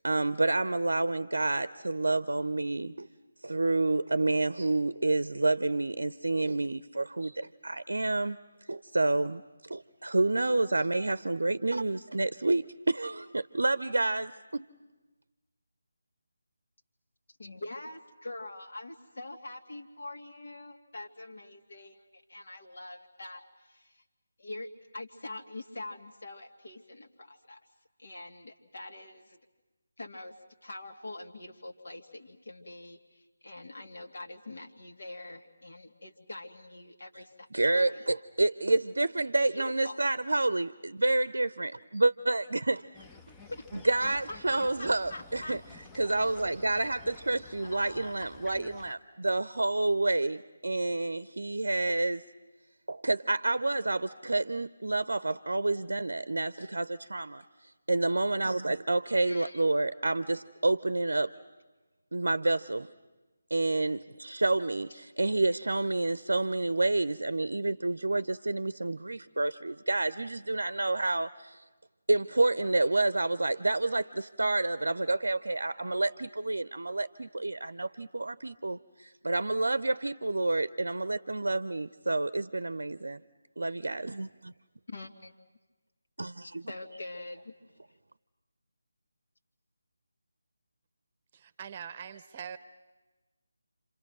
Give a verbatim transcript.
Um, but I'm allowing God to love on me through a man who is loving me and seeing me for who that I am. So who knows? I may have some great news next week. Love you guys. Yes, girl. I'm so happy for you. That's amazing. And I love that you're I sound you sound so at peace in the process. And that is the most powerful and beautiful place that you can be. And I know God has met you there and is guiding you every step. Girl, it, it, it's different dating on this side of holy. It's very different. But, but God shows up. Because I was like, God, I have to trust you, light and lamp, light and lamp, the whole way. And he has, because I, I was, I was cutting love off. I've always done that. And that's because of trauma. And the moment I was like, okay, Lord, I'm just opening up my vessel and show me. And he has shown me in so many ways. I mean, even through Georgia sending me some grief groceries. Guys, you just do not know how important that was. I was like, that was like the start of it. I was like, okay, okay, I, I'm gonna let people in. I'm gonna let people in. I know people are people, but I'm gonna love your people, Lord, and I'm gonna let them love me. So it's been amazing. Love you guys. Mm-hmm. So good. I know. I'm so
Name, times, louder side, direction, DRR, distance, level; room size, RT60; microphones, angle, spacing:
voice 1, 0.0-3.1 3.4-8.4 8.7-9.4 9.7-14.7 37.5-42.8 43.8-45.6 45.9-52.2 52.9-57.4 57.9-61.3 62.1-62.9 63.5-71.6 72.1-83.2 83.6-84.5 86.2-86.6, right 2 dB, 65° right, 15 dB, 0.7 m, -29 dB
voice 2, 17.4-24.0 24.4-27.6 28.0-29.4 30.0-30.4 30.6-38.0 39.5-40.0 43.7-43.9 44.3-45.6 47.6-48.2 59.2-59.6 84.9-85.3 86.4-87.5, left 2 dB, 55° left, 4 dB, 2.5 m, -44 dB
sound 1, 42.9-48.9, left 3 dB, 10° left, 0.8 m, -52 dB
voice 3, 91.3-92.6, right 7 dB, 25° right, 14 dB, 1.1 m, -42 dB
29.5 x 27.0 x 6.1 m, 1.2 s
figure-of-eight pair, 155°, 0 cm